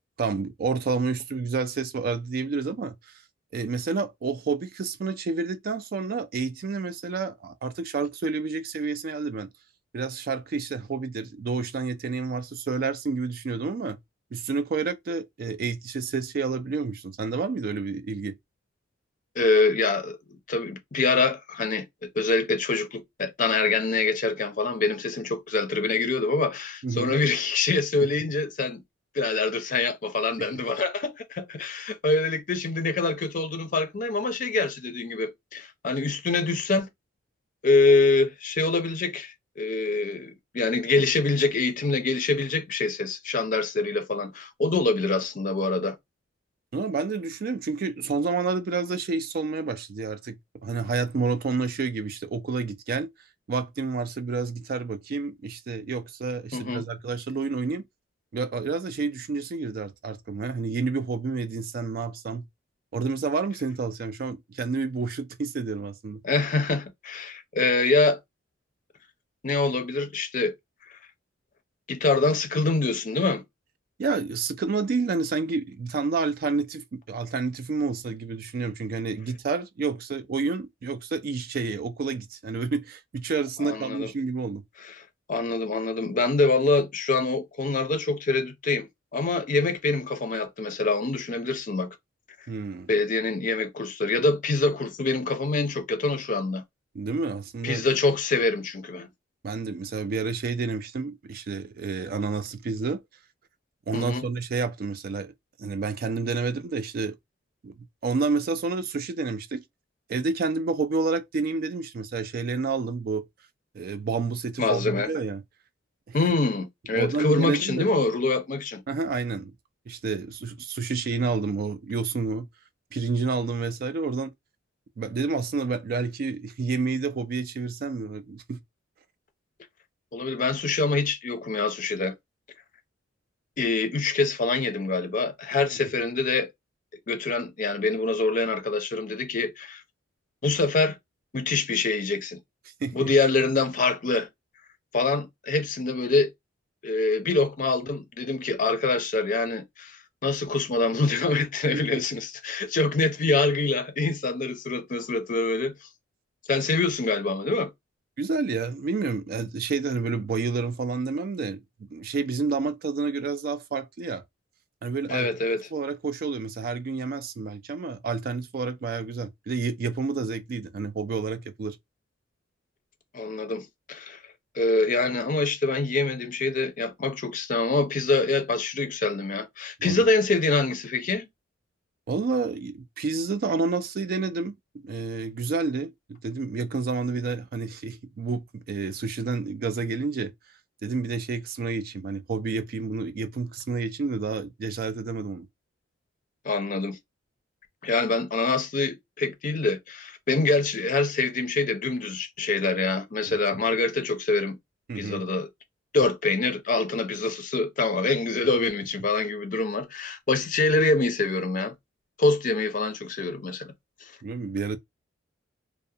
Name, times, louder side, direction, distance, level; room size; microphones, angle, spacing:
voice 1, 0.2-3.0 3.5-9.5 9.9-14.0 14.3-18.3 26.8-27.2 46.7-50.4 50.6-53.1 53.5-57.8 58.3-62.4 62.9-66.2 74.0-84.6 92.5-92.9 96.9-97.8 99.4-103.0 103.9-105.3 105.6-107.2 107.6-107.7 108.0-109.6 110.1-113.2 113.7-115.4 116.1-116.2 116.9-117.8 118.9-119.5 119.9-122.5 122.9-124.3 125.0-128.6 142.8-143.1 158.2-161.6 161.9-164.2 164.8-165.3 165.7-171.8 179.8-180.0 182.1-190.3 190.8-195.5 204.9-205.2 214.2-214.8, right 4 dB, 50° right, 0.3 m, -29 dB
voice 2, 19.4-20.2 20.5-21.9 22.2-28.8 29.1-36.9 37.6-46.0 56.5-56.8 66.2-68.2 69.4-70.5 71.9-73.4 83.6-84.1 84.8-84.9 85.3-91.9 92.9-96.6 97.6-99.1 103.9-104.3 114.6-115.1 116.1-118.8 130.1-132.1 133.6-136.5 137.1-139.8 140.4-141.0 141.3-142.4 142.9-144.3 144.9-146.3 146.8-150.0 150.2-155.7 156.5-157.7 165.1-165.7 173.1-174.2 174.5-181.3 196.4-197.0 197.8-204.6 205.0-205.5 205.9-211.7 212.2-213.7, left 3 dB, 45° left, 0.5 m, -25 dB
2.3 x 2.0 x 2.6 m
head